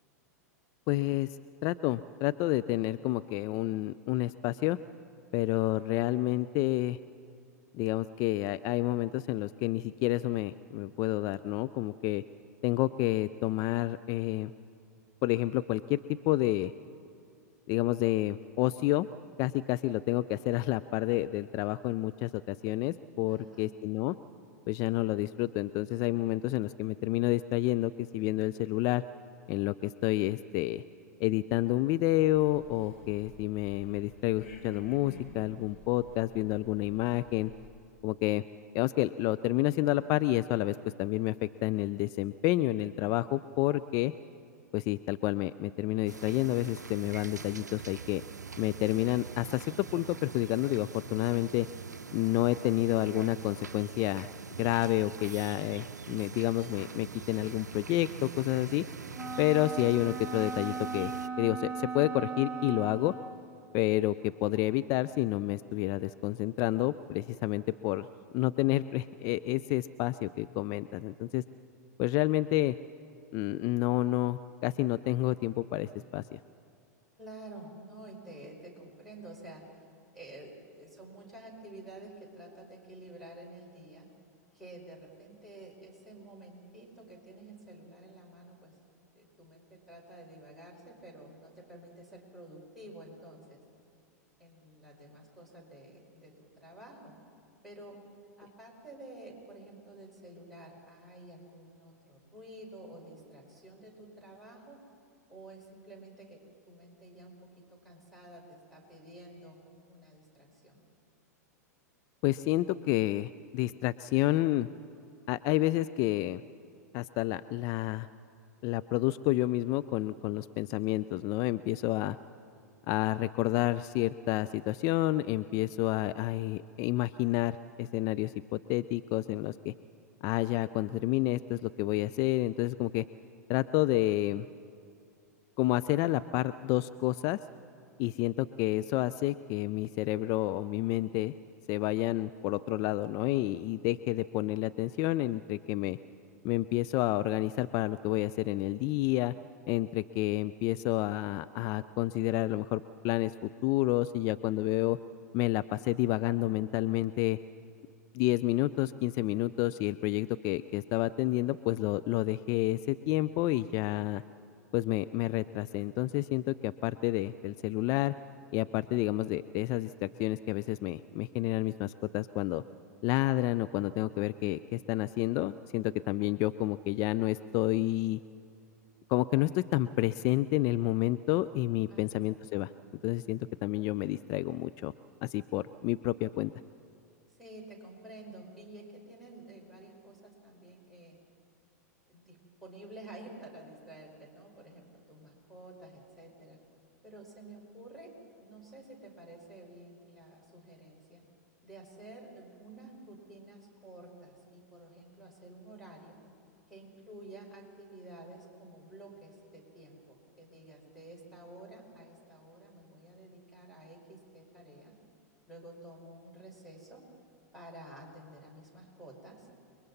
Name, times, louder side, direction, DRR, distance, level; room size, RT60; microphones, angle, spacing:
voice 1, 0.9-1.3 1.6-4.8 5.3-7.0 7.7-12.2 12.6-14.5 15.2-16.0 16.3-16.7 17.7-19.1 19.4-24.2 24.7-29.0 29.5-30.8 31.2-37.5 38.0-38.4 38.7-44.1 44.7-48.2 48.6-51.7 52.1-54.3 54.6-58.8 59.4-61.1 61.4-63.1 63.7-68.1 68.3-71.4 72.0-72.7 73.3-76.4 112.2-114.7 115.3-116.4 116.9-118.1 118.6-122.2 122.9-129.7 130.2-133.0 133.5-134.4 135.6-137.4 138.0-141.3 141.7-146.0 146.4-149.3 149.7-153.3 153.6-155.0 155.3-157.4 158.1-164.2 164.7-168.1 168.5-172.6 173.0-178.2 179.1-182.7 183.0-184.9 185.2-186.5, left 16 dB, 40° left, 13 dB, 0.4 m, -29 dB
voice 2, 23.3-23.7 77.2-79.8 80.1-84.1 84.5-88.8 89.1-93.6 94.4-97.2 97.6-98.0 98.4-104.8 105.3-106.4 106.7-110.8 181.9-182.3 187.3-191.2 192.1-196.6 197.0-201.2 201.6-206.2 206.7-215.0 215.5-217.1 217.5-219.5, right 1 dB, ahead, -1 dB, 5.1 m, -50 dB
sound 1, 32.2-37.7, left 3 dB, 60° left, 3.6 m, -51 dB
sound 2, 46.1-61.3, right 5 dB, 80° right, 0.5 m, -44 dB
Wind instrument woodwind instrument, 59.1-63.5, right 4 dB, 20° right, 1.5 m, -37 dB
29.5 x 21.5 x 4.2 m, 2.4 s
figure-of-eight pair, 95°, 9 cm